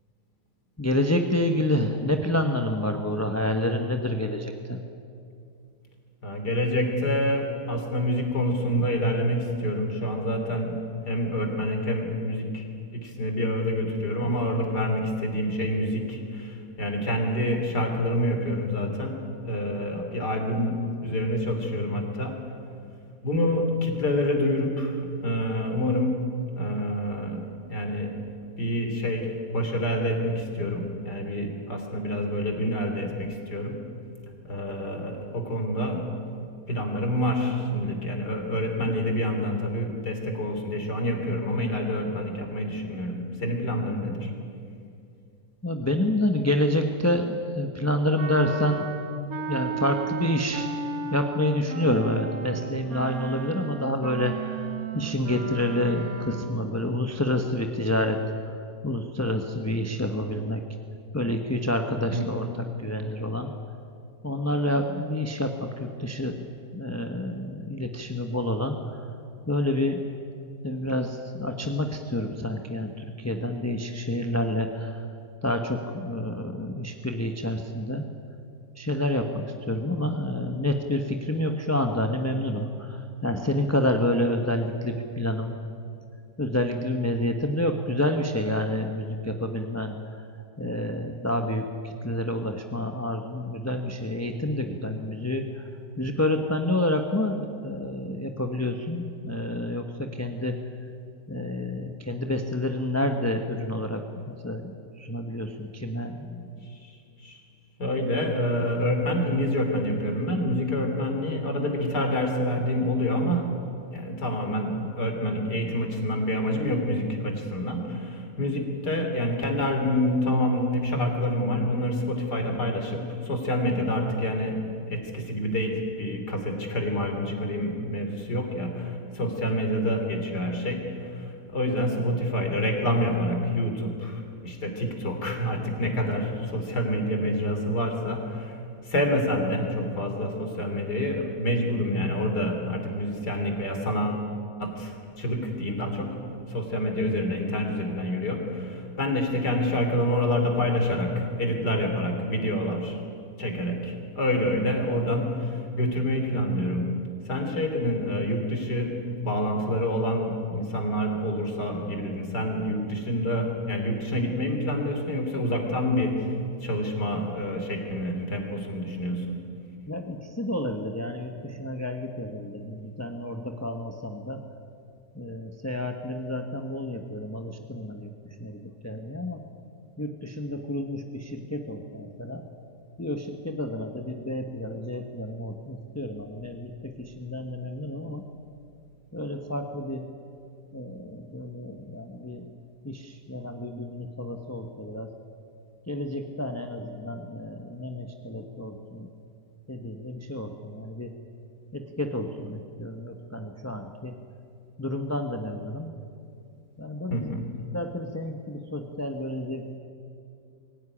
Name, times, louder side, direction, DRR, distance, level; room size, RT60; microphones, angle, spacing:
voice 1, 0.8-4.8 45.6-48.9 49.2-50.7 51.1-58.2 58.4-60.7 61.1-63.5 64.2-66.4 66.7-69.1 69.5-70.0 70.6-75.1 75.4-78.1 78.7-85.6 86.4-90.3 90.6-100.7 101.3-106.5 169.9-174.5 175.1-179.4 180.0-182.4 183.0-188.3 189.1-190.1 190.7-192.5 192.8-195.1 195.9-199.1 199.7-201.1 201.7-204.2 204.8-205.9 206.8-207.3 207.7-209.8, left 1 dB, 10° left, 4 dB, 1.0 m, -29 dB
voice 2, 6.2-10.8 11.1-12.7 12.9-19.2 19.4-22.3 23.2-26.2 26.6-27.4 27.7-28.1 28.6-33.8 34.4-36.0 36.7-44.3 62.1-62.3 106.8-107.0 107.2-107.4 107.8-113.5 113.9-138.6 138.8-144.2 144.6-146.2 146.5-153.0 153.4-156.9 157.3-169.4 207.1-207.4, equal, 70° left, 3 dB, 3.9 m, -27 dB
Wind instrument woodwind instrument, 48.2-56.8, right 6 dB, 55° right, 1.6 m, -35 dB
24.0 x 16.5 x 10.0 m, 2.4 s
omnidirectional pair, 1.8 m